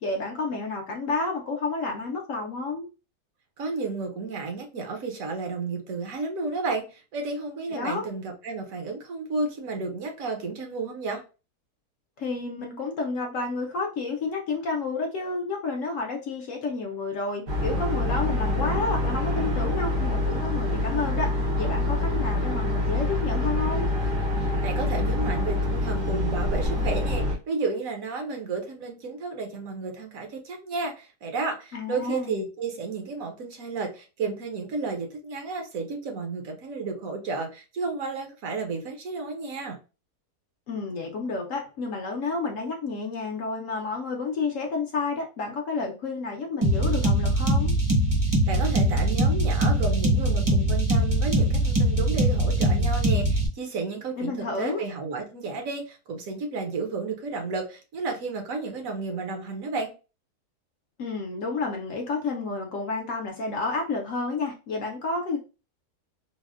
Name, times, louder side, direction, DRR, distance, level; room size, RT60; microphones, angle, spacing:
voice 1, 0.0-2.9 7.7-8.0 12.2-23.9 31.7-32.4 40.7-47.8 54.2-54.8 61.0-65.4, left 3 dB, 65° left, 2 dB, 0.8 m, -30 dB
voice 2, 3.6-11.2 24.4-39.8 48.5-59.9, right 3 dB, 65° right, 3 dB, 1.0 m, -32 dB
sound 1, 17.5-27.4, left 1 dB, 90° right, 1.5 m, -26 dB
sound 2, 46.6-53.5, right 1 dB, 20° right, 0.5 m, -22 dB
4.0 x 2.1 x 2.4 m, 0.31 s
omnidirectional pair, 1.7 m